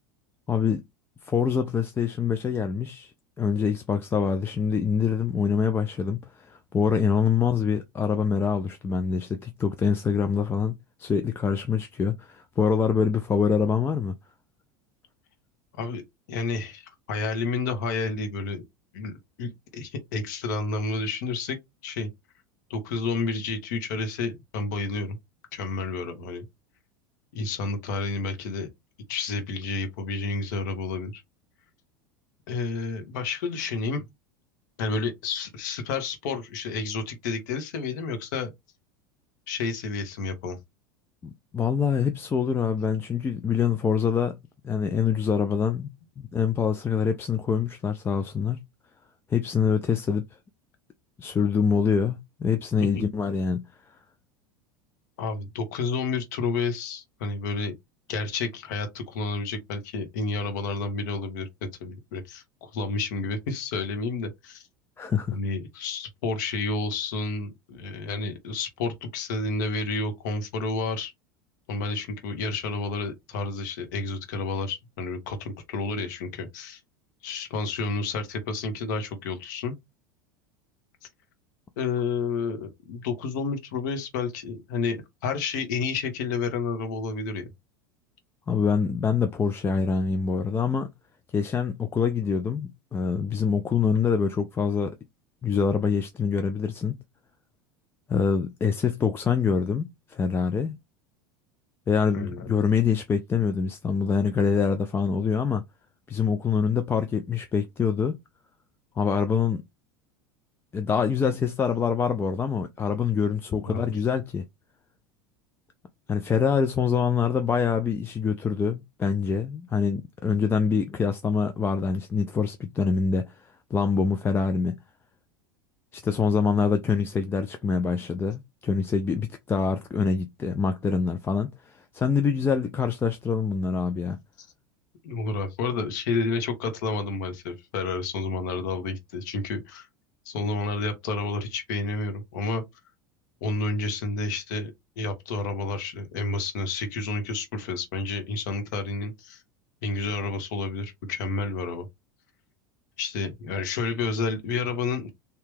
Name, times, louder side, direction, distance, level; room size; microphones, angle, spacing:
voice 1, 0.5-0.8 1.2-3.1 3.4-14.1 41.2-44.3 44.6-45.9 46.2-48.6 49.3-50.2 51.2-53.6 65.0-65.4 88.5-90.9 91.3-95.0 95.4-97.0 98.1-100.8 101.9-105.6 106.1-108.2 109.0-109.6 110.7-114.4 116.1-123.3 123.7-124.8 125.9-134.2, left 6 dB, 20° left, 0.5 m, -25 dB
voice 2, 16.3-16.8 17.1-18.6 18.9-19.1 19.4-21.6 21.8-22.1 22.7-25.2 25.5-26.4 27.3-28.7 29.1-31.2 32.5-34.1 34.8-38.5 39.5-40.6 55.2-57.7 58.1-64.6 65.3-71.1 71.7-76.8 77.2-79.7 81.8-87.5 102.1-102.4 113.6-113.9 135.0-139.9 140.2-142.6 143.4-144.7 145.0-149.4 149.8-151.9 153.0-155.1, left 4 dB, 60° left, 1.2 m, -30 dB
3.5 x 2.8 x 3.4 m
figure-of-eight pair, 80°, 11 cm